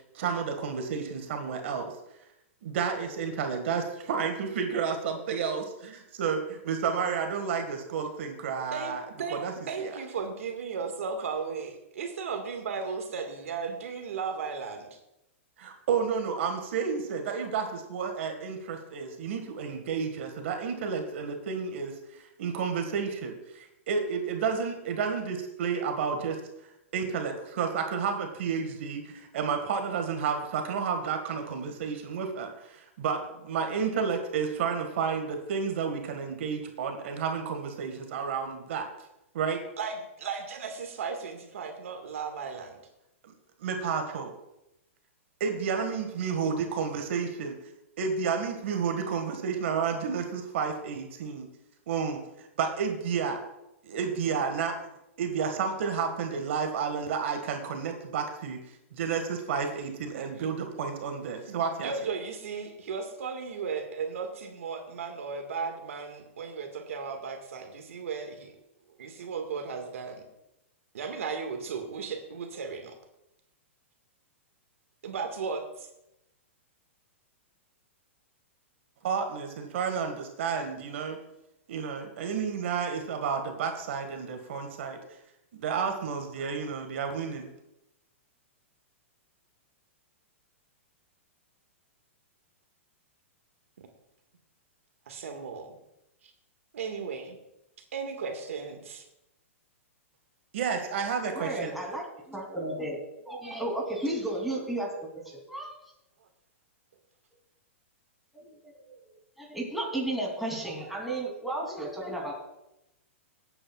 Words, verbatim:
channel the conversation somewhere else. That is intellect. That's trying to figure out something else. So, Mister Mario, I don't like the skull thing, cry. Thank, thank, thank you for giving yourself away. Instead of doing Bible study, you are doing Love Island. Oh, no, no. I'm saying sir, that if that is what uh, interest is, you need to engage us. So that intellect and the thing is in conversation. It, it, it doesn't it doesn't display about just intellect, because I could have a P H D and my partner doesn't have, so I cannot have that kind of conversation with her. But my intellect is trying to find the things that we can engage on and having conversations around that, right? Like like Genesis five twenty-five, not Love Island. Me patrol. If the enemy me hold the conversation, if the enemy me hold the conversation around Genesis five eighteen, um, but if the if the not if there something happened in Live Island that I can connect back to Genesis five eighteen and build a point on there. So what you see, he was calling you a, a naughty man or a bad man when you were talking about backside. You see where he, you see what God has done. I mean, are you too? We should we tell you no. But what? Partners and trying to understand, you know, you know, anything that is about the backside and the front side. The Arsenals there, you know, they are winning. Assemble. Anyway, any questions? Yes, I have a question. I'd like to talk on that. Oh, okay, please go. You, you ask the question. It's not even a question. I mean, whilst you're talking about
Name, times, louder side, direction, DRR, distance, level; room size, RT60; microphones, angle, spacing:
voice 1, 0.0-1.9 2.6-9.0 9.3-9.9 15.6-22.0 22.4-26.4 26.9-38.9 39.3-39.6 43.2-43.3 43.6-44.3 45.4-47.6 48.0-51.5 51.9-52.2 52.6-53.4 53.8-54.7 55.2-58.6 58.9-61.9 79.0-81.2 81.7-85.0 85.6-87.5 100.5-101.7, right 6 dB, 65° right, 5 dB, 1.7 m, -31 dB
voice 2, 8.7-9.4 9.7-15.0 39.8-42.8 61.5-68.5 69.0-70.2 70.9-73.0 75.0-75.9 95.1-95.8 96.2-96.3 96.7-97.4 97.9-99.0, right 5 dB, 80° right, 5 dB, 1.8 m, -35 dB
voice 3, 101.3-103.0 103.2-104.9 105.1-105.7 108.4-109.0 109.4-112.3, right 1 dB, ahead, -3 dB, 2.9 m, -33 dB
21.0 x 8.9 x 2.4 m, 0.88 s
hypercardioid pair, 135°, 7 cm